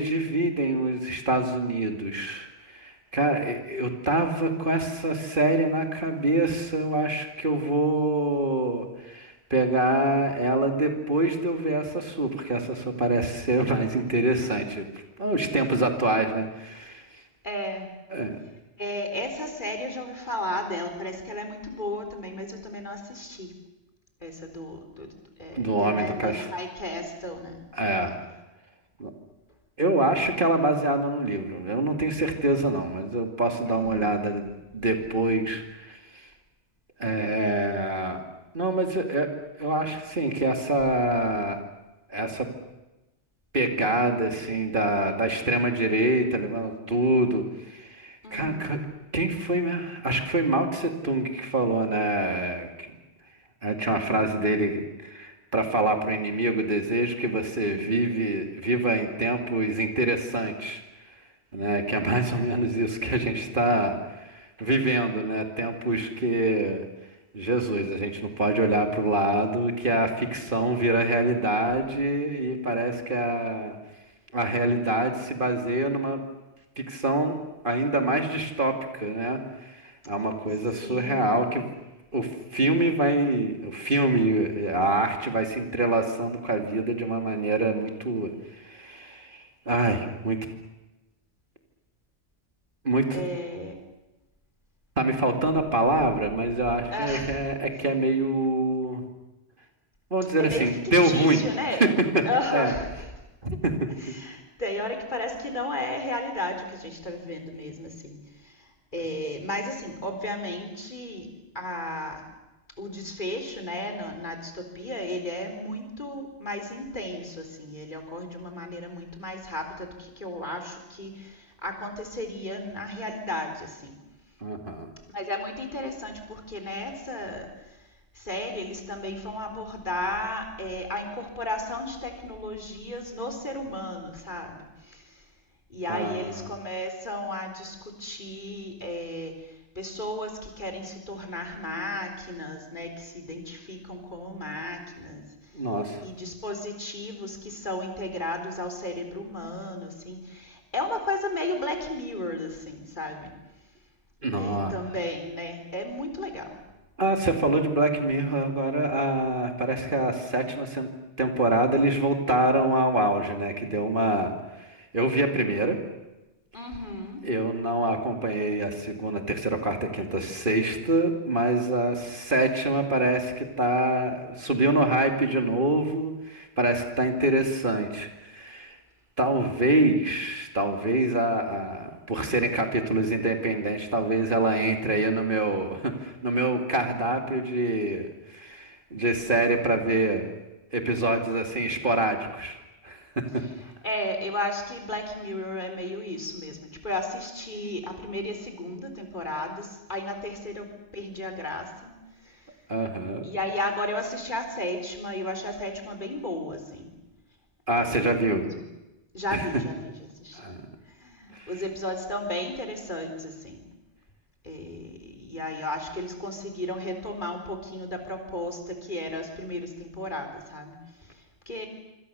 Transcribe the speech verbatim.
dividem os Estados Unidos. Cara, eu tava com essa série na cabeça, eu acho que eu vou pegar ela depois de eu ver essa sua, porque essa sua parece ser mais interessante. Os tempos atuais, né? É, é. é, essa série eu já ouvi falar dela, parece que ela é muito boa também, mas eu também não assisti. Essa do... Do, é, do Homem do Castelo. High Castle, né? É. Eu acho que ela é baseada no livro. Eu não tenho certeza não, mas eu posso dar uma olhada depois. É... Não, mas eu, eu acho que sim, que essa, essa pegada assim, da, da extrema-direita, levando tudo... Cara, quem foi mesmo? Acho que foi Mao Tse Tung que falou, né? Tinha uma frase dele... para falar para o inimigo, desejo que você vive, viva em tempos interessantes, né? Que é mais ou menos isso que a gente está vivendo, né? Tempos que, Jesus, a gente não pode olhar para o lado, que a ficção vira realidade e parece que a, a realidade se baseia numa ficção ainda mais distópica, né? É uma coisa surreal que o filme vai, o filme, a arte vai se entrelaçando com a vida de uma maneira muito, ai, muito, muito. É... Tá me faltando a palavra, mas eu acho que é, é que é meio, vamos dizer é assim, deu ruim. Né? Uhum. É. Tem hora que parece que não é realidade o que a gente está vivendo mesmo, assim. É, mas, assim, obviamente, a, o desfecho, né, na, na distopia, ele é muito mais intenso, assim, ele ocorre de uma maneira muito mais rápida do que, que eu acho que aconteceria na realidade, assim. Uhum. Mas é muito interessante porque nessa série eles também vão abordar é, a incorporação de tecnologias no ser humano, sabe? E aí ah. eles começam a discutir é, pessoas que querem se tornar máquinas, né, que se identificam como máquinas. Nossa. E dispositivos que são integrados ao cérebro humano, assim. É uma coisa meio Black Mirror, assim, sabe? Nossa. É, também, né? É muito legal. Ah, você falou de Black Mirror, agora a, parece que a sétima temporada eles voltaram ao auge, né? Que deu uma... Eu vi a primeira, uhum. eu não acompanhei a segunda, terceira, quarta, quinta, sexta, mas a sétima parece que tá, subiu no hype de novo, parece que tá interessante. Talvez, talvez a, a, por serem capítulos independentes, talvez ela entre aí no meu, no meu cardápio de, de série para ver episódios assim esporádicos. É, eu acho que Black Mirror é meio isso mesmo. Tipo, eu assisti a primeira e a segunda temporadas, aí na terceira eu perdi a graça. Uhum. E aí agora eu assisti a sétima e eu achei a sétima bem boa, assim. Ah, você já viu? Já vi, já vi, já assisti. Os episódios estão bem interessantes, assim. E, e aí eu acho que eles conseguiram retomar um pouquinho da proposta que era as primeiras temporadas, sabe? Porque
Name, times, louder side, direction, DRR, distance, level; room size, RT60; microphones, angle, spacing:
voice 1, 0.0-14.9 15.2-17.0 18.1-18.4 25.5-26.4 27.7-28.2 29.0-29.1 29.8-36.3 37.0-38.2 38.5-39.3 39.6-41.6 42.1-42.5 43.5-48.8 49.1-52.9 53.6-60.8 61.5-66.8 67.3-73.8 74.3-76.2 76.8-77.4 77.6-81.7 82.1-88.3 88.6-90.4 92.8-93.2 95.0-99.0 100.1-101.5 101.8-101.9 102.5-102.7 103.4-103.7 104.1-104.2 124.4-124.9 135.9-136.5 145.5-146.0 154.2-154.7 157.0-160.9 161.2-165.8 167.2-178.8 179.2-190.3 190.7-192.6 192.8-193.0 202.7-203.2 207.7-208.4 209.3-209.6 210.4-210.6 211.3-211.5, right 2 dB, 50° right, 4 dB, 2.6 m, -25 dB
voice 2, 17.4-17.9 18.8-23.5 24.2-25.1 25.4-27.6 33.7-34.2 48.2-48.6 80.8-81.5 93.1-93.8 96.9-97.4 100.4-101.9 102.3-103.1 104.0-108.6 108.9-111.3 111.5-112.2 112.8-124.0 125.1-127.8 128.1-135.2 135.7-145.5 146.0-153.3 154.4-156.6 166.5-167.3 193.4-202.0 202.2-202.5 203.2-206.9 207.8-208.6 209.1-210.4 211.0-213.6 214.4-221.7, left 1 dB, 45° left, 4 dB, 4.3 m, -34 dB
26.5 x 25.5 x 6.9 m, 1.0 s
omnidirectional pair, 1.2 m